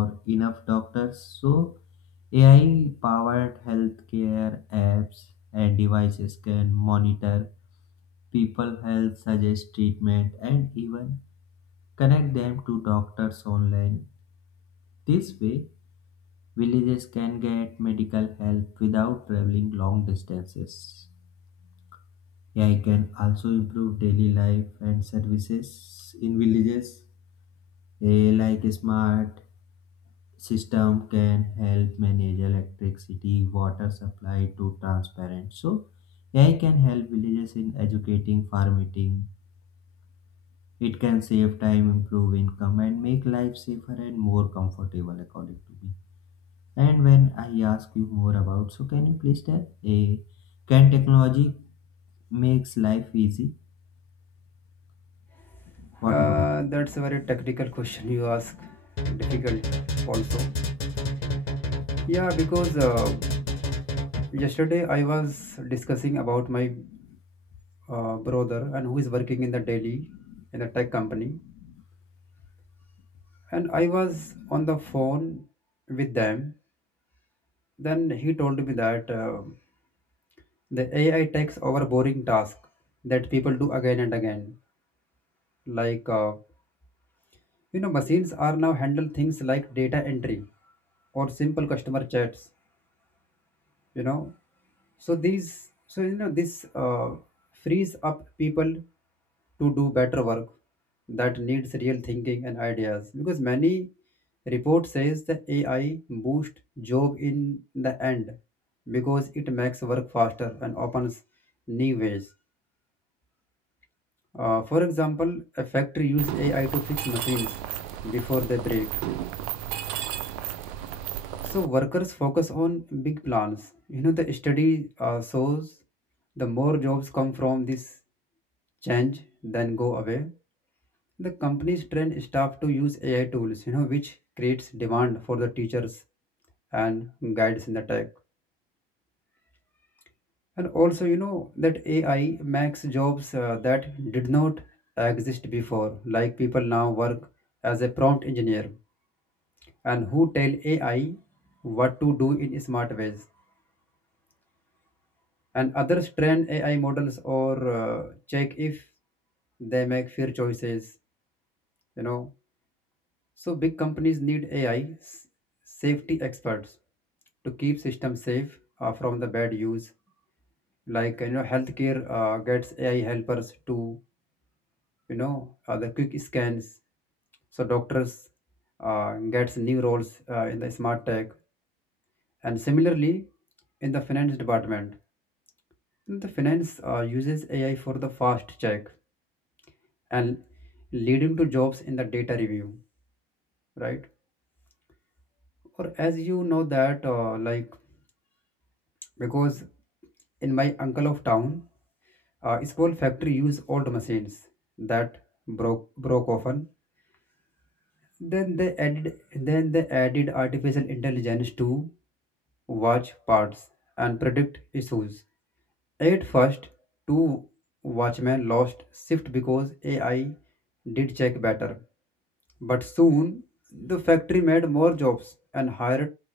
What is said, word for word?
enough doctors. So A I powered healthcare apps and devices can monitor people health, suggest treatment, and even connect them to doctors online. This way, villages can get medical help without traveling long distances. A I can also improve daily life and services in villages. A like smart system can help manage electricity, water supply to transparent. So A I can help villages in educating, farming. It can save time, improve income, and make life safer and more comfortable, according to me. And when I ask you more about, so can you please tell, a can technology makes life easy? What about? Uh, that's a very technical question you ask. Difficult also. Yeah, because uh, yesterday I was discussing about my uh, brother and who is working in the Delhi in a tech company, and I was on the phone with them. Then he told me that uh, the A I takes over boring task that people do again and again, like uh, you know, machines are now handle things like data entry or simple customer chats, you know. So these, so you know, this uh, frees up people to do better work that needs real thinking and ideas. Because many report says the A I boost job in the end because it makes work faster and opens new ways. Uh, for example, a factory use A I to fix machines before they break. So workers focus on big plans. You know, the study uh, shows the more jobs come from this change than go away. The companies train staff to use A I tools, you know, which creates demand for the teachers and guides in the tech. And also, you know, that A I makes jobs uh, that did not exist before. Like people now work as a prompt engineer and who tell A I what to do in smart ways, and others train A I models or uh, check if they make fair choices. You know, so big companies need A I safety experts to keep systems safe uh, from the bad use. Like you know, healthcare uh, gets A I helpers to you know uh, the quick scans. So doctors uh, gets new roles uh, in the smart tech, and similarly in the finance department. The finance uh, uses A I for the fast check and leading to jobs in the data review, right? Or as you know that, uh, like because in my uncle of town, uh, small factory use old machines that broke broke often. Then they added then they added artificial intelligence to watch parts and predict issues. At first, two watchmen lost shift because A I did check better. But soon, the factory made more jobs and hired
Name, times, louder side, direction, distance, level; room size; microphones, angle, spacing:
voice 1, 0.0-1.8 2.3-5.2 5.5-7.5 8.3-11.2 12.0-14.0 15.1-15.7 16.6-21.0 22.6-27.0 28.0-29.4 30.4-35.8 36.3-39.3 40.8-45.6 45.8-45.9 46.8-50.2 50.7-51.6 52.3-53.5 55.8-56.5 61.1-61.4, left 10 dB, 45° left, 0.4 m, -23 dB
voice 2, 56.1-58.7 59.1-59.6 60.1-60.5 62.1-63.3 64.3-66.8 67.9-70.0 70.5-71.4 73.5-75.4 75.9-76.5 77.8-79.5 80.7-82.5 83.0-84.5 85.7-86.4 87.7-90.4 91.1-92.4 93.9-94.3 95.0-95.6 95.9-97.2 97.6-98.8 99.6-100.4 101.1-103.9 104.5-106.5 106.8-108.3 108.9-111.2 111.7-112.3 114.3-117.5 118.0-118.9 121.4-125.7 126.4-127.8 128.8-130.3 131.2-136.0 136.7-138.1 140.6-144.6 145.0-147.3 147.6-148.7 149.8-151.2 151.6-153.2 155.5-158.8 159.6-160.9 162.0-162.3 163.4-165.2 165.8-166.7 167.6-169.9 170.9-174.0 175.1-176.7 177.6-178.2 178.8-181.3 182.4-183.2 183.8-184.9 186.1-188.8 190.1-190.4 190.9-192.8 193.8-194.0 195.8-197.7 199.2-199.7 200.4-201.6 202.4-204.4 204.8-205.1 205.5-206.6 208.2-211.9 212.7-213.6 214.0-215.2 216.0-216.7 217.1-217.4 217.8-220.3 220.9-221.8 222.6-223.4 223.7-226.1, left 1 dB, 5° left, 0.9 m, -26 dB
sound 1, 59.0-64.5, left 1 dB, 75° left, 0.9 m, -28 dB
Mechanisms, 116.2-121.6, right 11 dB, 60° right, 0.4 m, -33 dB
2.4 x 2.0 x 3.8 m
hypercardioid pair, 80°, 30 cm